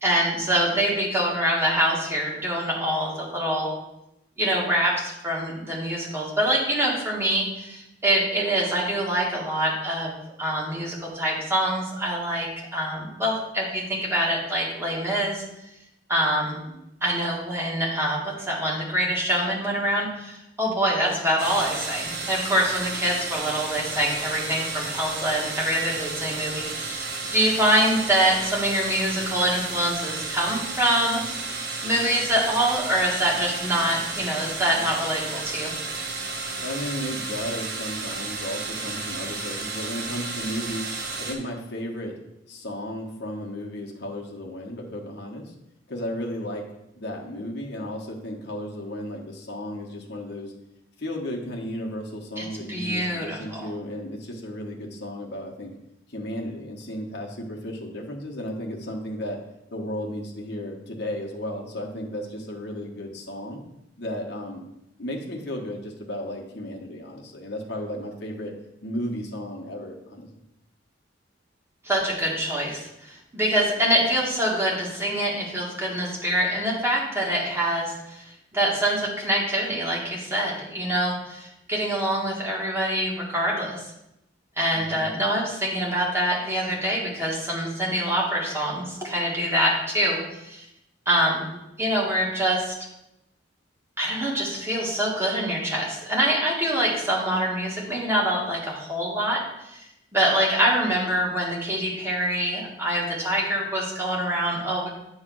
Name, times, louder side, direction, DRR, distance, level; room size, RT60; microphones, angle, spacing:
voice 1, 0.0-3.7 4.4-10.1 10.4-15.4 16.1-16.6 17.0-31.5 31.8-35.7 52.4-53.7 71.8-78.2 78.5-83.8 84.6-90.7 91.0-91.4 91.8-92.7 94.0-99.9 100.1-104.9, right 1 dB, 15° right, -3 dB, 1.6 m, -25 dB
sound 1, 21.4-41.3, right 3 dB, 55° right, 1.1 m, -32 dB
voice 2, 36.6-40.9 41.2-42.2 42.5-45.5 45.9-46.7 47.0-50.5 51.0-55.7 56.1-59.4 59.7-63.6 64.0-64.6 65.0-68.5 68.8-70.4 84.7-85.1, left 1 dB, 60° left, 0 dB, 1.2 m, -34 dB
8.8 x 3.2 x 6.1 m, 0.86 s
head